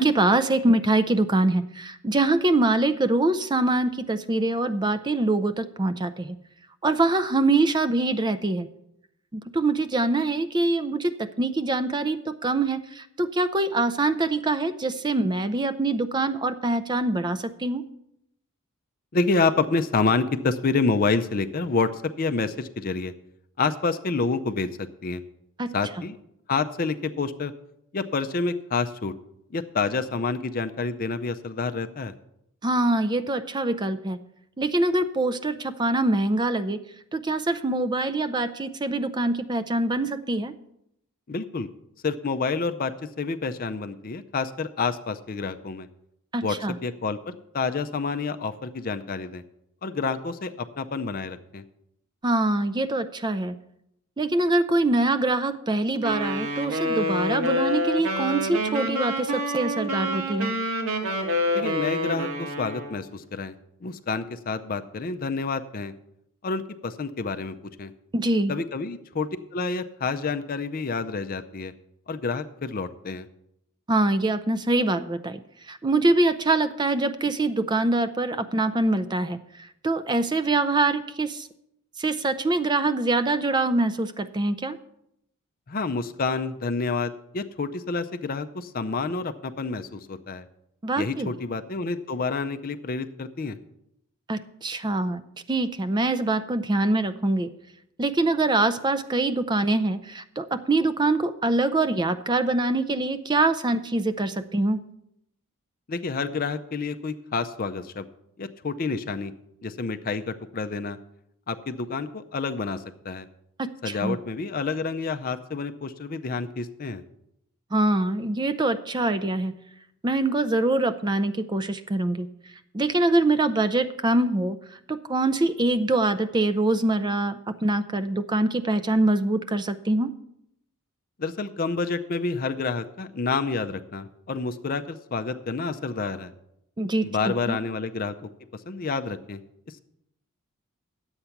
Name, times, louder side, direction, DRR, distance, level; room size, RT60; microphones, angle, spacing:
voice 1, 0.0-6.4 6.8-8.7 9.3-17.8 25.6-25.7 32.6-34.2 34.6-36.8 37.1-40.5 46.3-46.8 52.2-53.6 54.2-60.5 68.1-68.5 73.9-75.4 75.7-79.4 79.8-81.5 82.0-84.8 90.8-91.4 94.3-95.2 95.5-97.5 98.0-104.8 113.6-114.2 117.7-119.6 120.0-122.3 122.7-124.6 124.9-130.1 136.8-137.6, right 2 dB, 20° right, 11 dB, 0.4 m, -24 dB
voice 2, 19.1-23.1 23.6-25.2 25.7-26.2 26.5-27.5 27.9-29.1 29.5-32.1 41.3-41.7 42.0-45.9 46.4-46.6 46.8-49.4 49.8-51.6 61.5-63.5 63.8-65.9 66.4-67.9 68.5-71.7 72.1-73.3 85.7-90.5 91.0-93.6 105.9-108.1 108.4-109.3 109.6-111.0 111.5-113.3 113.8-117.0 131.2-136.3 137.0-138.3 138.7-139.4, left 4 dB, 40° left, 10 dB, 0.5 m, -28 dB
Wind instrument woodwind instrument, 56.0-63.0, equal, 75° right, 1.5 m, -27 dB
9.9 x 8.0 x 5.8 m, 0.78 s
head